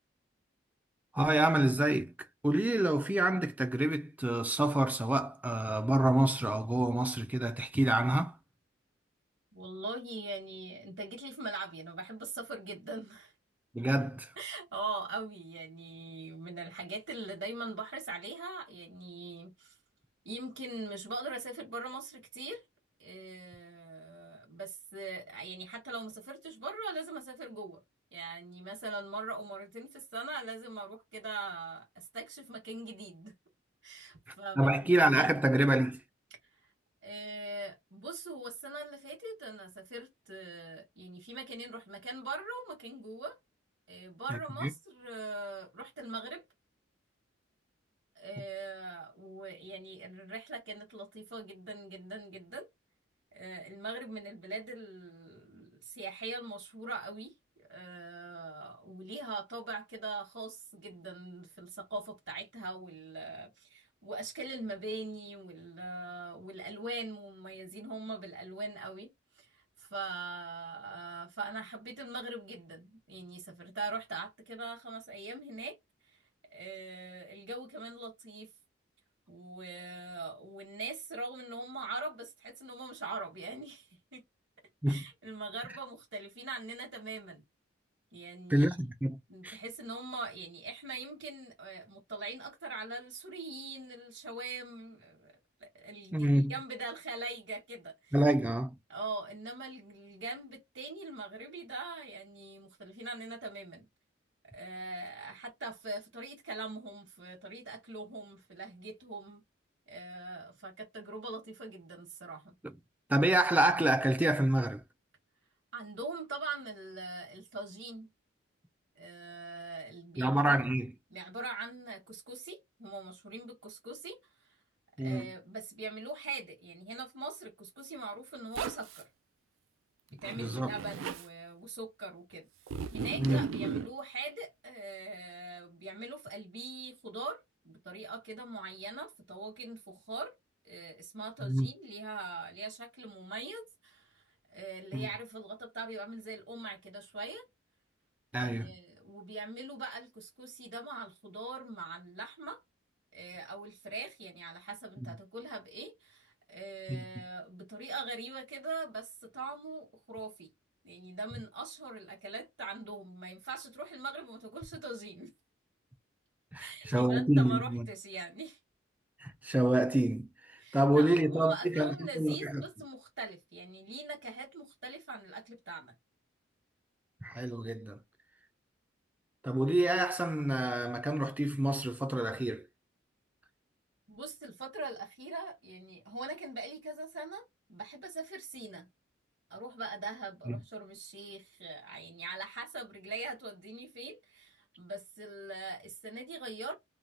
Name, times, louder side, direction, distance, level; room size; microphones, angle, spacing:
voice 1, 1.1-2.1 2.4-8.4 13.7-14.3 34.6-36.0 44.3-44.7 84.8-85.0 88.5-89.6 96.1-96.5 98.1-98.8 112.6-112.7 113.1-114.8 120.2-120.9 125.0-125.3 130.4-130.7 133.2-133.4 141.4-141.7 144.9-145.1 148.3-148.7 155.0-155.1 156.9-157.0 166.5-167.9 169.2-172.6 177.2-178.0 179.4-182.6 190.5-190.6, right 1 dB, 10° right, 0.4 m, -28 dB
voice 2, 9.5-13.3 14.4-19.8 20.2-22.6 23.0-27.8 28.1-33.3 33.8-35.4 37.0-43.4 43.9-46.4 48.1-52.7 53.3-57.3 57.7-69.1 69.3-75.8 76.1-76.2 76.5-78.5 79.3-84.2 84.9-87.4 88.1-88.8 89.3-95.3 95.6-98.2 98.9-103.9 104.5-109.4 109.9-112.5 115.7-118.1 118.9-120.7 121.1-124.2 125.0-129.1 130.2-132.5 132.9-140.3 140.6-144.2 144.5-147.4 148.4-152.6 153.1-160.5 160.8-165.3 166.6-168.6 170.6-175.9 184.1-187.4 187.7-188.9 189.5-196.7, right 3 dB, 70° right, 1.2 m, -42 dB
Zipper (clothing), 128.6-129.0 130.2-131.3 132.7-133.9, right 6 dB, 85° right, 0.3 m, -37 dB
3.1 x 2.2 x 2.5 m
head